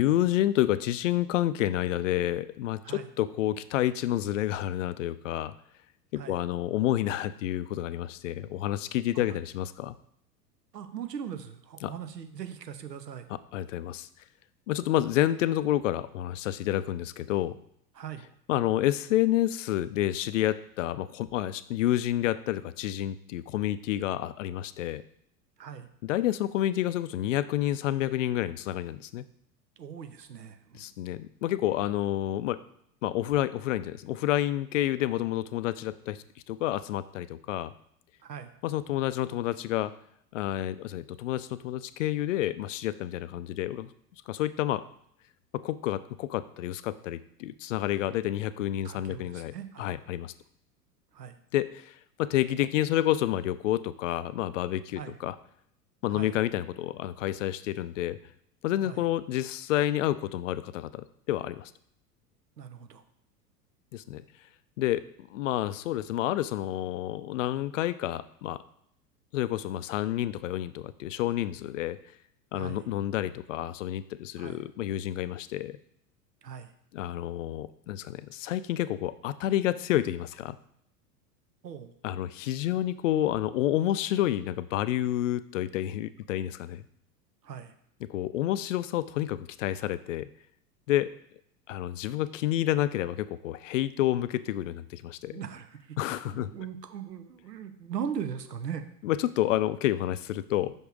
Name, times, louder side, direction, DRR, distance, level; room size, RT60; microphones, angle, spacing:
voice 1, 0.0-5.5 6.1-9.9 11.8-11.9 13.5-14.1 14.7-17.6 18.5-25.0 26.0-29.2 30.7-32.6 33.0-37.7 38.6-39.9 40.3-43.9 44.3-44.8 45.5-50.3 51.5-55.4 56.0-58.2 58.6-61.7 63.9-64.2 64.8-68.6 69.3-72.0 72.5-75.8 76.9-80.6 82.0-86.8 88.1-90.3 90.9-91.1 91.7-95.4 96.0-96.5 99.0-100.7, left 13 dB, 50° left, 15 dB, 0.5 m, -29 dB
voice 2, 10.7-13.3 17.9-18.2 25.6-25.9 29.8-30.9 38.2-38.5 48.8-49.9 51.1-51.4 55.0-55.2 56.1-56.3 58.8-59.0 62.6-63.0 72.5-72.8 74.4-74.6 76.4-76.7 81.6-81.9 87.4-87.7 95.3-98.9, right 8 dB, 75° right, 9 dB, 0.8 m, -39 dB
6.0 x 5.3 x 3.8 m, 0.70 s
figure-of-eight pair, 85°, 49 cm